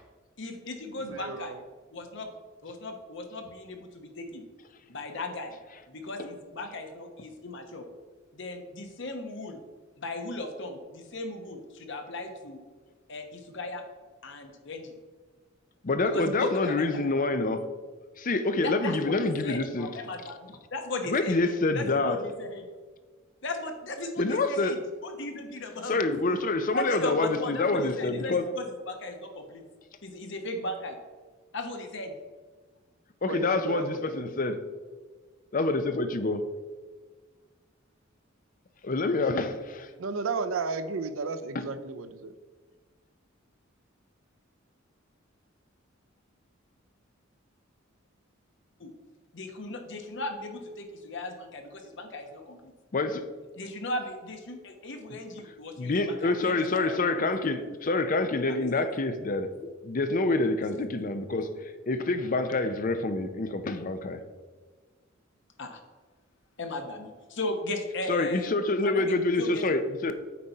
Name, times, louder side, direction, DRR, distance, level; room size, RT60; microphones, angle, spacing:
voice 1, 0.4-1.6 1.9-2.3 2.6-4.4 4.9-5.5 5.9-7.9 8.3-9.6 10.0-12.6 13.1-13.8 14.2-14.9 16.0-17.1 18.6-21.4 21.7-22.7 23.4-26.0 26.7-29.6 30.0-31.0 31.5-32.1 48.8-48.9 49.3-52.7 53.6-57.2 58.5-58.7 60.7-60.8 65.6-65.8 66.6-69.6, left 2 dB, 60° left, 5 dB, 1.1 m, -37 dB
voice 2, 1.0-1.6 33.3-34.3 40.0-42.3, right 4 dB, 75° right, 11 dB, 0.5 m, -33 dB
voice 3, 15.8-17.7 18.2-19.9 21.1-22.2 24.2-24.8 25.9-28.5 33.2-34.6 35.5-36.5 38.8-39.9 41.5-41.7 52.9-53.2 55.8-59.5 59.8-64.2 68.1-70.1, left 2 dB, 40° left, 9 dB, 0.6 m, -27 dB
8.5 x 4.3 x 5.4 m, 1.4 s
head